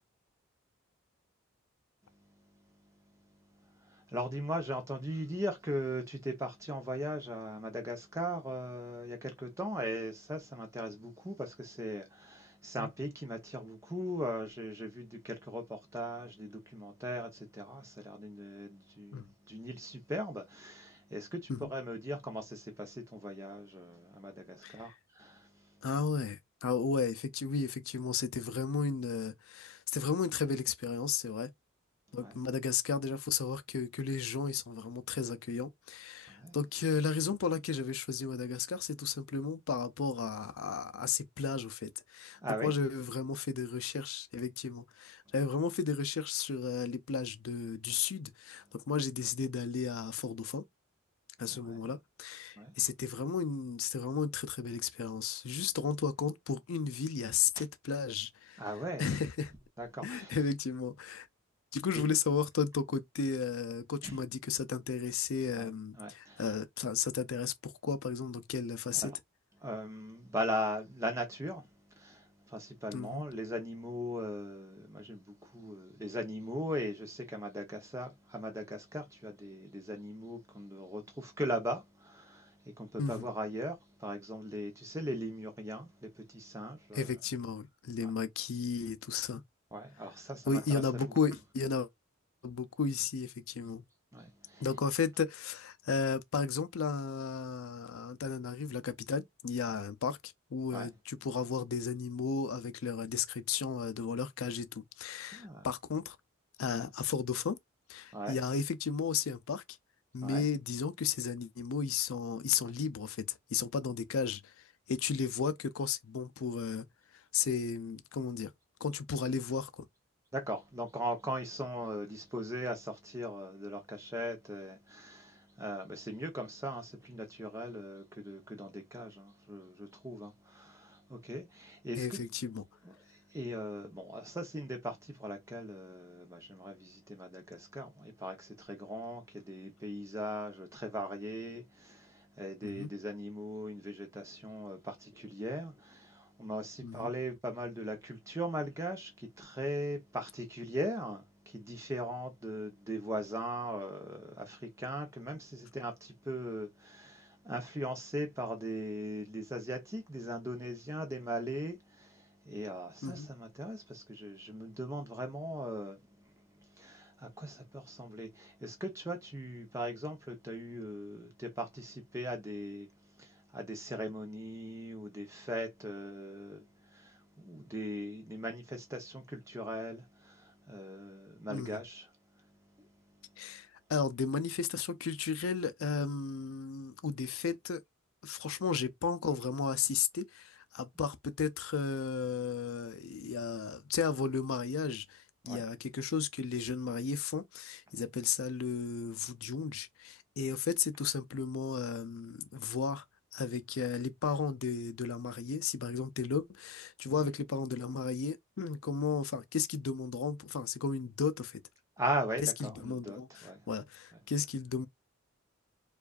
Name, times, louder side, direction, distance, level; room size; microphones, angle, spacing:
voice 1, 3.8-25.5 32.2-32.4 36.3-36.5 42.4-42.7 51.4-51.9 52.6-52.7 58.6-59.1 59.8-60.4 61.9-62.0 64.0-64.2 65.5-65.7 65.9-66.6 69.0-69.1 69.6-71.6 71.9-87.1 88.0-88.1 89.7-90.8 94.1-94.7 99.6-99.8 100.7-100.9 105.3-105.6 108.1-108.4 110.2-110.4 120.3-132.2 132.8-166.3 166.6-172.9 173.2-182.1 182.8-182.9 195.4-195.6 212.0-213.6, equal, 15° right, 0.9 m, -39 dB
voice 2, 24.6-24.9 25.8-31.5 32.1-50.6 51.4-58.6 59.0-59.5 60.0-61.3 61.7-69.1 72.9-73.2 83.0-83.3 86.9-89.4 90.5-91.9 92.4-93.8 94.6-106.2 106.6-107.6 107.9-109.6 110.1-114.5 114.9-116.8 117.3-118.5 118.8-119.8 132.0-132.6 142.6-142.9 146.8-147.1 163.0-163.3 181.5-181.8 183.4-187.8 188.2-203.0 203.3-211.6 212.4-214.9, left 6 dB, 85° left, 0.5 m, -34 dB
4.6 x 2.5 x 2.4 m
head